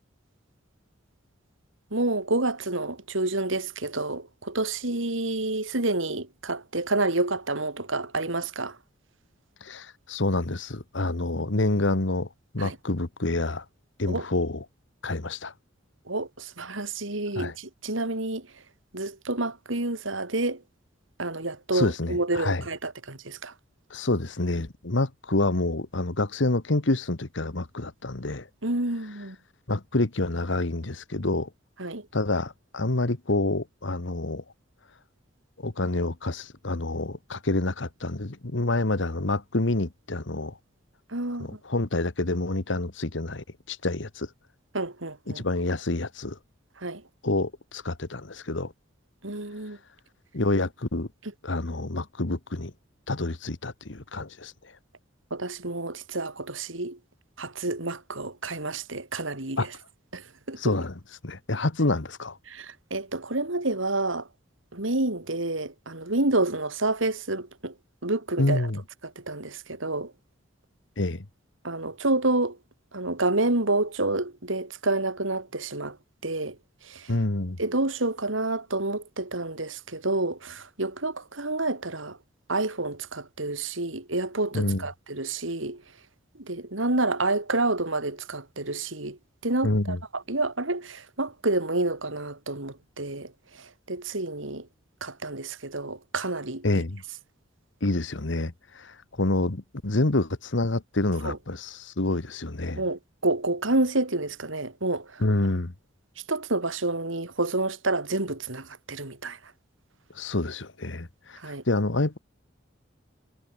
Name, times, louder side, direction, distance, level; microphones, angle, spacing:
voice 1, 1.9-8.8 12.6-12.8 14.1-14.3 16.1-18.5 18.9-20.6 21.2-23.5 28.6-29.4 31.8-32.1 41.1-41.6 44.7-45.4 46.8-47.0 49.2-49.8 55.3-57.0 57.4-59.7 60.1-60.8 62.5-64.3 64.7-67.7 68.0-68.7 69.0-70.1 71.6-72.6 72.9-76.0 76.2-76.6 76.8-77.1 77.6-82.2 82.5-85.8 86.4-94.7 95.0-96.8 101.2-101.4 102.7-105.2 106.3-109.4 111.4-111.6, right 2 dB, 80° right, 3.5 m, -29 dB
voice 2, 9.6-12.3 12.5-13.6 14.0-14.6 15.0-15.5 17.4-17.5 21.7-22.6 23.9-28.5 29.7-31.5 32.1-34.4 35.6-40.5 41.4-44.3 45.3-46.4 47.2-48.7 50.3-51.1 51.4-52.7 53.1-54.5 59.6-59.7 60.6-60.9 61.2-62.4 68.4-68.8 71.0-71.2 77.1-77.6 84.5-84.8 89.6-90.0 96.6-97.0 97.8-102.8 105.2-105.7 110.1-111.4 111.7-112.2, left 2 dB, 65° left, 1.4 m, -27 dB
head